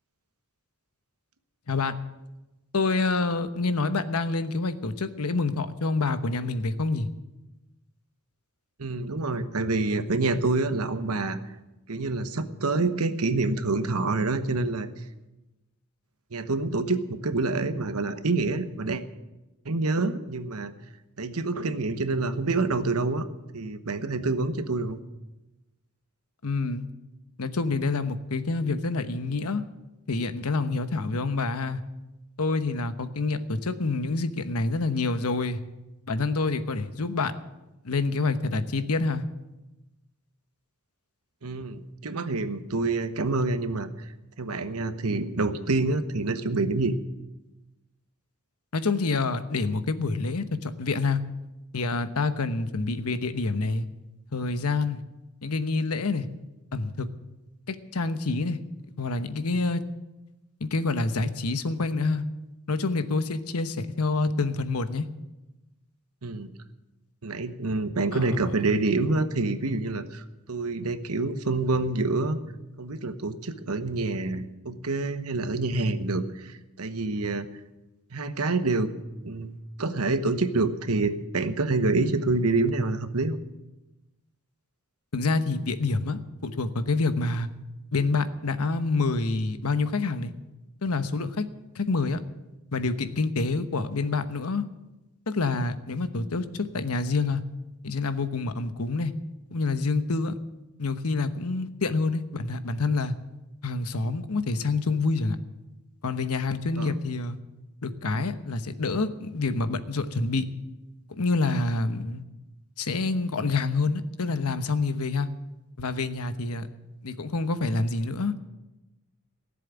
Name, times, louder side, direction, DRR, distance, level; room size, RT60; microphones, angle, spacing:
voice 1, 2.7-7.1 26.4-26.9 27.4-29.6 30.1-31.8 32.4-35.6 36.1-37.3 37.8-39.2 48.7-51.2 51.7-53.9 54.3-55.0 55.4-56.3 56.7-57.1 57.7-58.6 59.0-59.8 60.6-62.2 62.7-65.1 68.1-68.5 85.1-87.5 87.9-90.3 90.8-91.5 91.7-92.2 92.7-94.6 95.3-97.4 97.8-99.1 99.5-100.3 100.8-103.1 103.6-105.4 106.0-107.4 107.8-110.5 111.1-112.2 112.8-115.3 115.8-116.7 117.0-118.3, left 3 dB, 85° left, 10 dB, 1.1 m, -27 dB
voice 2, 8.8-11.4 11.9-14.9 16.3-19.0 19.6-20.7 21.2-23.2 23.5-25.0 41.4-44.1 44.4-46.9 66.2-66.5 67.2-72.4 72.8-77.5 78.1-78.9 79.2-83.4 106.8-106.9, right 3 dB, 80° right, 10 dB, 1.1 m, -27 dB
17.5 x 7.6 x 9.8 m, 1.0 s
head